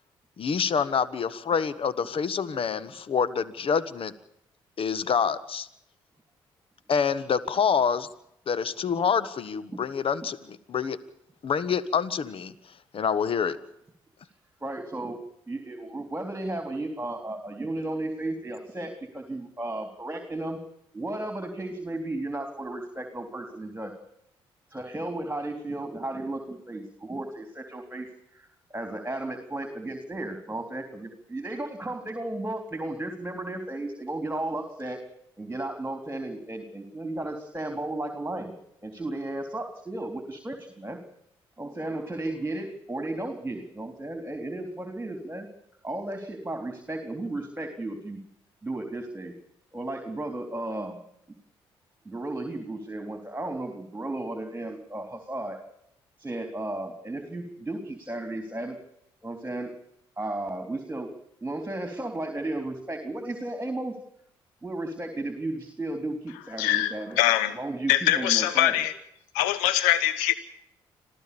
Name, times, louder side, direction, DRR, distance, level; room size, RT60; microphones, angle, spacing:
voice 1, 0.4-4.1 4.8-5.7 6.9-8.1 8.5-11.0 11.4-12.5 12.9-13.6, left 6 dB, 50° left, 16 dB, 1.5 m, -26 dB
voice 2, 14.6-15.2 15.5-20.6 20.9-23.9 24.7-35.0 35.4-38.5 38.8-41.0 41.6-45.5 45.8-48.2 48.6-49.3 49.7-51.0 52.1-55.6 56.2-58.8 59.2-59.7 60.2-61.1 61.4-64.0 64.6-67.2 67.5-68.9, right 2 dB, 15° right, 6 dB, 3.7 m, -34 dB
voice 3, 66.6-67.6 67.9-68.9 69.3-70.3, left 13 dB, 85° left, 16 dB, 0.9 m, -23 dB
26.5 x 15.5 x 7.0 m, 0.77 s
hypercardioid pair, 50°, 12 cm